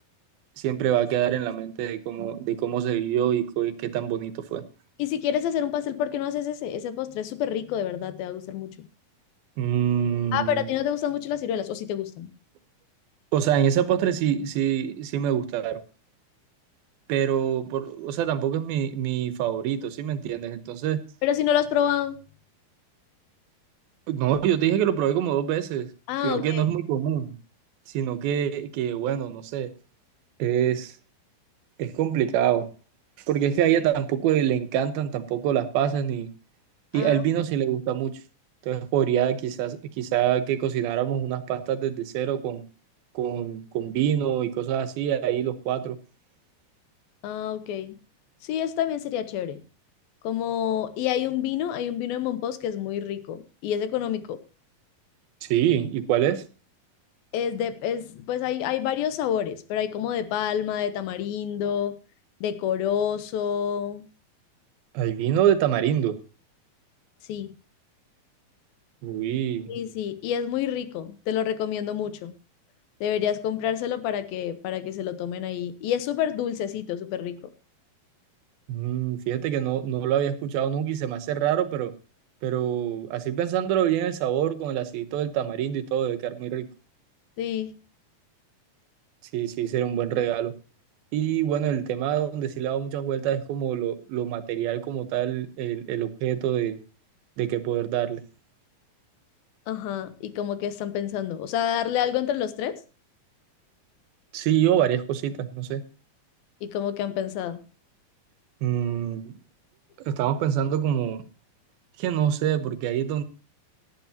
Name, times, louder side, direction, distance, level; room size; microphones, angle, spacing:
voice 1, 0.6-4.6 9.6-10.6 13.3-15.8 17.1-21.0 24.1-25.9 26.2-27.4 27.9-29.7 30.4-30.9 31.8-32.7 33.3-36.3 36.9-38.1 38.6-42.6 43.1-46.0 55.4-56.4 64.9-66.2 69.0-69.8 78.7-81.9 82.4-86.7 89.3-90.5 91.1-96.8 97.4-98.2 104.3-105.8 108.6-109.4 110.1-111.2 112.0-113.2, right 10 dB, 85° right, 2.9 m, -25 dB
voice 2, 5.0-8.9 10.3-12.3 21.2-22.2 26.1-26.7 36.9-37.2 47.2-48.0 48.4-49.6 50.2-54.4 57.3-62.0 62.4-64.1 67.3-67.5 69.7-72.3 73.0-77.4 87.4-87.7 99.7-102.8 106.6-107.6, left 9 dB, 85° left, 2.7 m, -28 dB
17.5 x 11.0 x 2.9 m
omnidirectional pair, 4.2 m